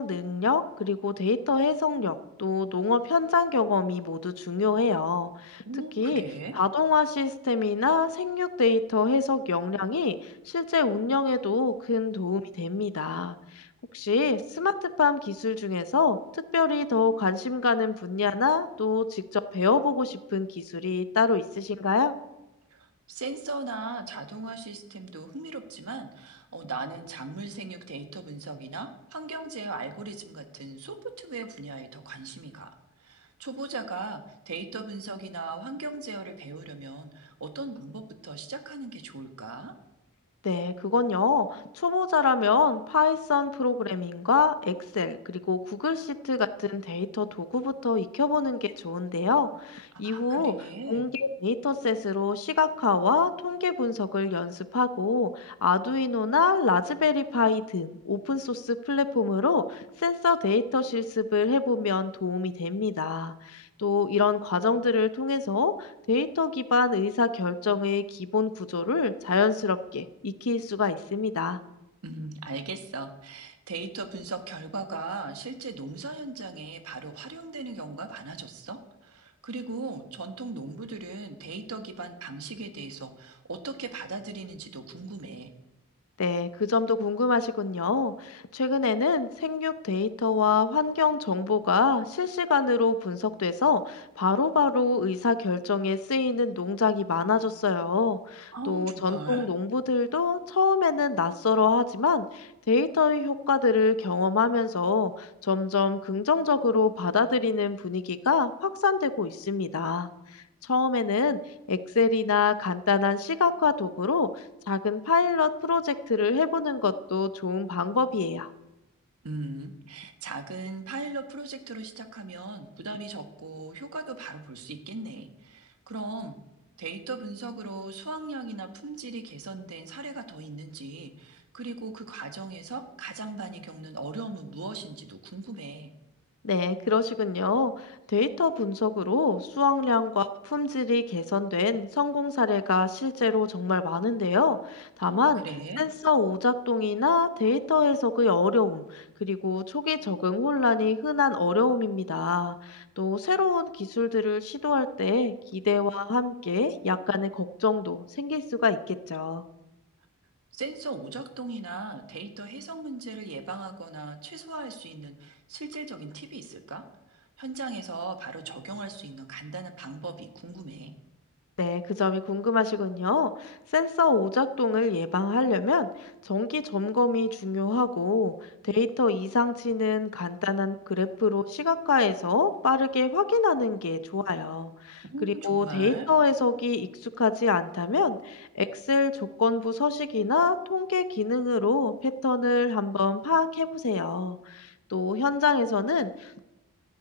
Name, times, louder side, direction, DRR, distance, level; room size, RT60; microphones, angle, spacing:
voice 1, 0.0-5.6 6.0-6.2 6.5-13.6 13.9-16.2 16.5-22.1 40.4-50.5 50.9-71.6 86.2-110.1 110.7-111.4 111.7-114.3 114.7-118.5 136.4-145.4 145.8-159.5 171.6-178.3 178.6-196.4, left 4 dB, 65° left, 14 dB, 0.7 m, -25 dB
voice 2, 5.6-6.6 22.7-39.7 49.9-51.0 72.0-85.5 98.5-99.5 119.2-126.4 126.8-135.9 145.0-145.8 160.5-166.8 167.1-170.9 185.0-186.1, right 3 dB, 80° right, 9 dB, 1.6 m, -38 dB
14.5 x 7.0 x 9.9 m, 0.96 s
head